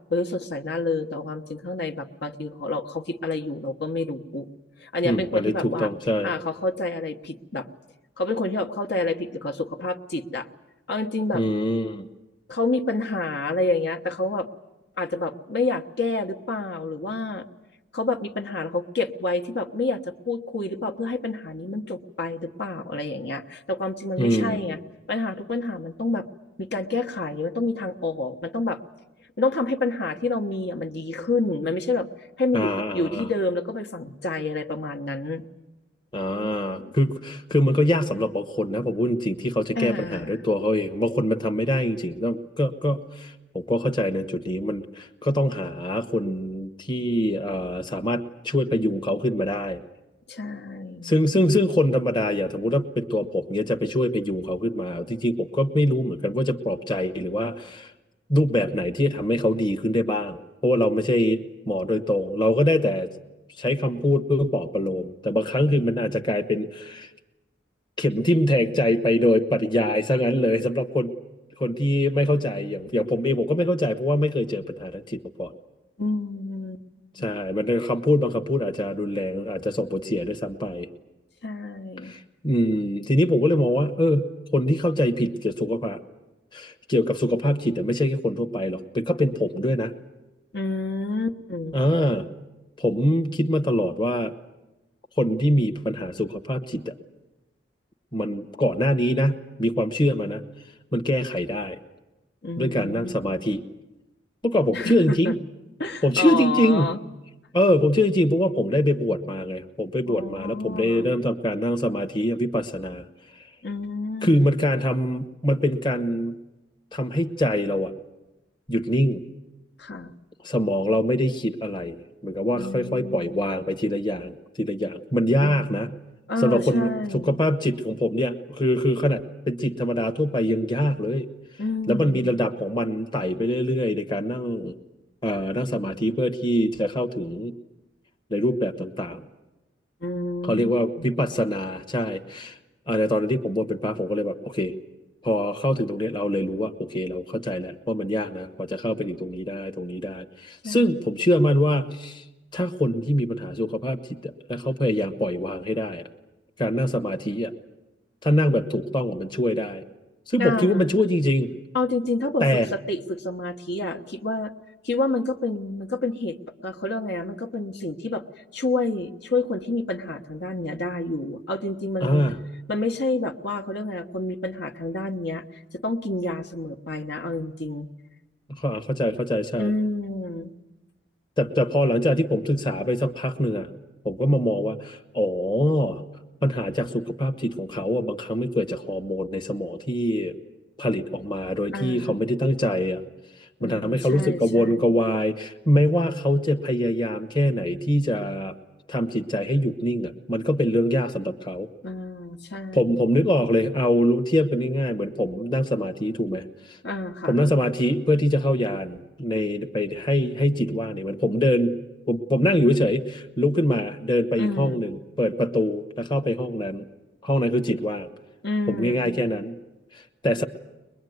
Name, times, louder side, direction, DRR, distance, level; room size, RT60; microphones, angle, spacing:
voice 1, 0.1-4.5 4.8-5.9 6.2-7.7 8.2-10.5 10.9-11.4 12.5-14.5 15.0-17.4 17.9-24.8 25.1-26.3 26.6-28.8 29.4-32.1 32.4-35.4 36.4-36.9 39.7-40.4 50.3-51.1 76.0-76.8 77.2-77.3 81.4-82.1 90.5-91.8 102.4-103.4 104.7-105.3 105.8-107.0 110.1-111.1 113.6-114.4 119.8-120.1 122.5-123.3 125.4-125.7 126.3-127.4 131.6-132.3 140.0-141.1 150.6-151.2 160.4-160.9 161.7-162.4 162.7-164.5 164.8-166.4 166.6-168.2 168.5-172.2 172.7-177.9 179.6-180.5 191.7-192.2 193.6-195.0 201.8-203.1 206.8-207.4 214.4-214.8 218.4-219.2, left 2 dB, 60° left, 4 dB, 1.3 m, -28 dB
voice 2, 5.0-6.3 11.3-12.1 24.2-24.8 32.5-33.3 36.1-49.8 51.0-57.9 58.3-63.1 63.6-67.1 68.0-71.1 71.6-75.5 77.2-80.9 82.0-86.0 86.5-89.9 91.7-92.3 92.8-94.3 95.2-96.9 98.1-100.4 100.9-101.8 102.6-103.6 104.4-105.4 106.0-107.0 107.5-113.1 113.3-113.4 114.2-116.4 116.9-117.9 118.7-119.2 120.4-125.9 126.4-131.3 131.9-134.7 135.2-137.5 138.3-139.3 140.4-142.6 142.9-144.7 145.2-152.2 152.5-156.1 156.6-157.5 158.2-159.8 160.3-161.5 162.4-162.7 172.0-172.4 178.5-179.7 181.4-183.7 184.0-186.0 186.4-190.4 190.8-193.0 193.4-198.5 198.9-201.7 202.7-206.8 207.3-211.7 212.1-216.9 217.2-218.1 218.7-219.6 219.9-220.4, left 1 dB, 25° left, 5 dB, 1.2 m, -24 dB
22.5 x 22.5 x 9.4 m, 1.0 s
head